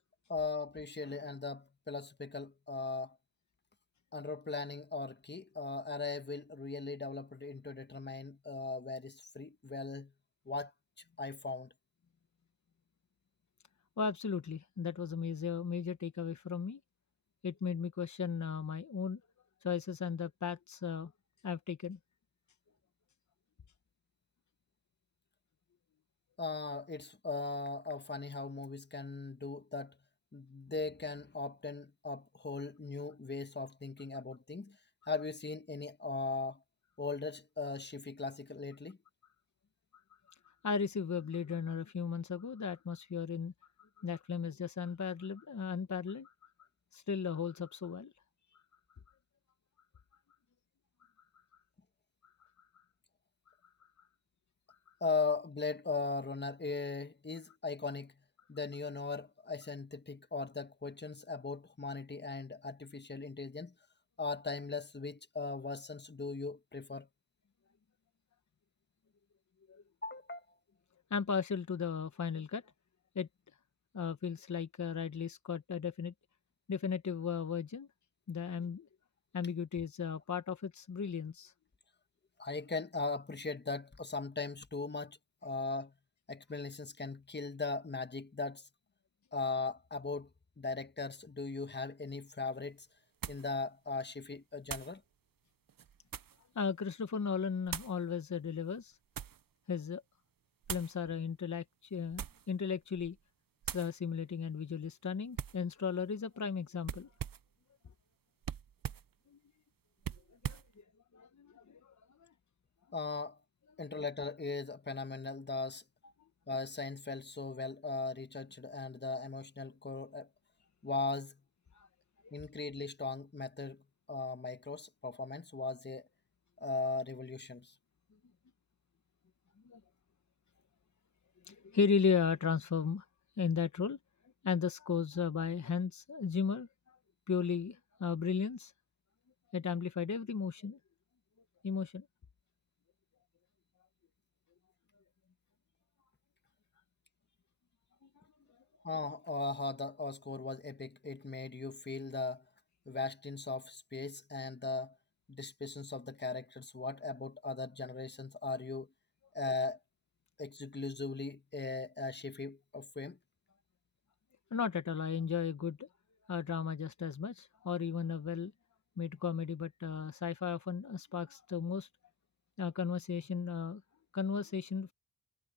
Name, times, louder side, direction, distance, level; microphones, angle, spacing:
voice 1, 0.3-3.2 4.1-10.1 10.5-10.7 11.2-11.7 26.4-30.0 30.3-34.8 35.1-36.6 37.0-39.0 55.0-58.1 58.5-63.7 64.2-67.1 70.0-70.4 82.4-85.9 86.3-88.6 89.3-90.3 90.6-92.9 93.3-95.0 112.9-113.4 113.8-115.8 116.5-120.3 120.8-121.4 122.3-123.8 124.1-126.1 126.6-127.7 148.8-152.4 152.9-154.9 155.3-158.9 159.3-159.8 160.4-163.2, left 3 dB, 25° left, 1.4 m, -38 dB
voice 2, 14.0-16.8 17.4-19.2 19.6-21.1 21.4-22.0 40.6-43.5 44.0-46.3 46.9-48.1 69.7-69.8 71.1-72.6 73.1-73.3 73.9-76.1 76.7-77.9 78.3-78.9 79.3-81.5 96.5-99.0 99.7-100.0 100.7-101.6 101.9-103.2 103.7-107.1 109.3-109.4 110.4-110.8 111.1-111.9 121.7-121.9 129.6-129.8 131.5-133.0 133.4-134.0 134.4-137.0 137.3-138.7 139.5-140.8 141.6-142.1 164.5-165.9 166.3-168.5 169.0-171.9 172.6-173.8 174.1-174.9, left 6 dB, 45° left, 1.1 m, -35 dB
sound 1, 92.1-92.2 93.2-93.5 94.6-95.0 95.7-96.4 97.7-98.0 98.7-99.4 100.6-100.9 102.0-102.5 102.9-103.2 103.6-103.9 105.3-105.6 106.8-107.5 108.4-109.1 110.0-110.7, right 9 dB, 60° right, 0.8 m, -42 dB
wide cardioid pair, 105°, 39 cm